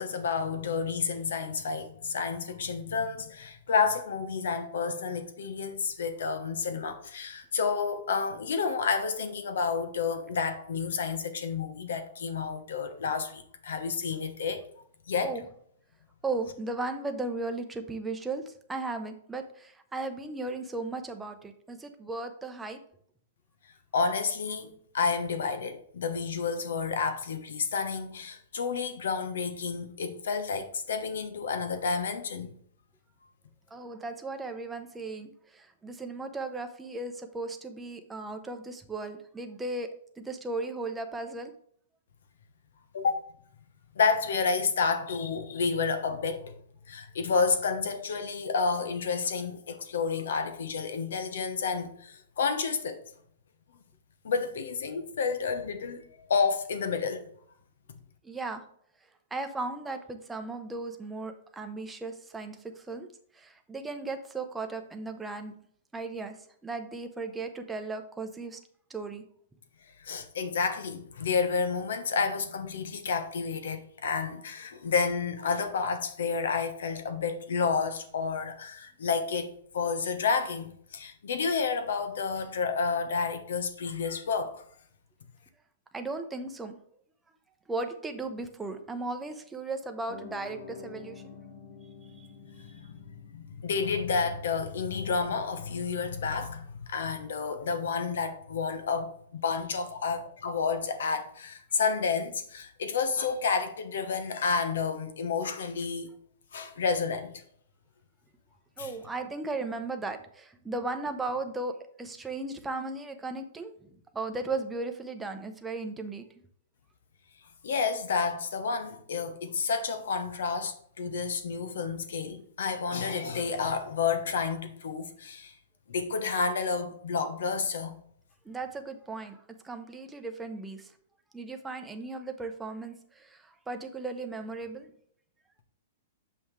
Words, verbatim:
Is about uh, recent science fi- science fiction films, classic movies, and personal experience with um, cinema. So, um, you know, I was thinking about uh, that new science fiction movie that came out uh, last week. Have you seen it yet? Oh, Yet? oh, the one with the really trippy visuals? I haven't, but I have been hearing so much about it. Is it worth the hype? Honestly, I am divided. The visuals were absolutely stunning, truly groundbreaking. It felt like stepping into another dimension. Oh, that's what everyone's saying. The cinematography is supposed to be uh, out of this world. Did they did the story hold up as well? That's where I start to waver a bit. It was conceptually uh, interesting, exploring artificial intelligence and consciousness, but the pacing felt a little off in the middle. Yeah, I have found that with some of those more ambitious scientific films, they can get so caught up in the grand ideas that they forget to tell a cohesive story. Exactly. There were moments I was completely captivated, and then other parts where I felt a bit lost or like it was a dragging. Did you hear about the dr- uh, director's previous work? I don't think so. What did they do before? I'm always curious about a director's evolution. They did that uh, indie drama a few years back, and uh, the one that won a bunch of uh, awards at Sundance. It was so character driven and um, emotionally resonant. Oh, I think I remember that. The one about the estranged family reconnecting? Oh, that was beautifully done. It's very intimate. Yes, that's the one. Uh, It's such a contrast to this new film scale. I wonder if they are were trying to prove they could handle a blockbuster. That's a good point. It's completely different beast. Did you find any of the performance particularly memorable?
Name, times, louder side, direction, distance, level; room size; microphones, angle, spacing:
voice 1, 0.0-14.6 15.1-15.4 23.9-32.5 42.9-43.2 43.9-46.5 46.9-53.0 54.2-57.2 70.0-84.6 92.8-92.9 93.3-106.1 106.5-107.4 108.8-108.9 117.6-125.5 125.9-128.0, left 5 dB, 80° left, 1.1 m, -30 dB
voice 2, 16.2-22.8 33.7-39.9 40.2-41.5 58.2-58.6 59.3-63.1 63.3-65.5 65.9-66.4 66.6-68.6 68.9-69.2 85.9-86.7 87.7-91.3 92.2-92.3 108.8-116.3 128.5-129.4 129.6-130.9 131.3-134.9, right 3 dB, 10° right, 0.7 m, -36 dB
Piano, 90.1-96.6, left 6 dB, 65° left, 1.5 m, -50 dB
6.9 x 5.6 x 3.2 m
hypercardioid pair, 145°, 0 cm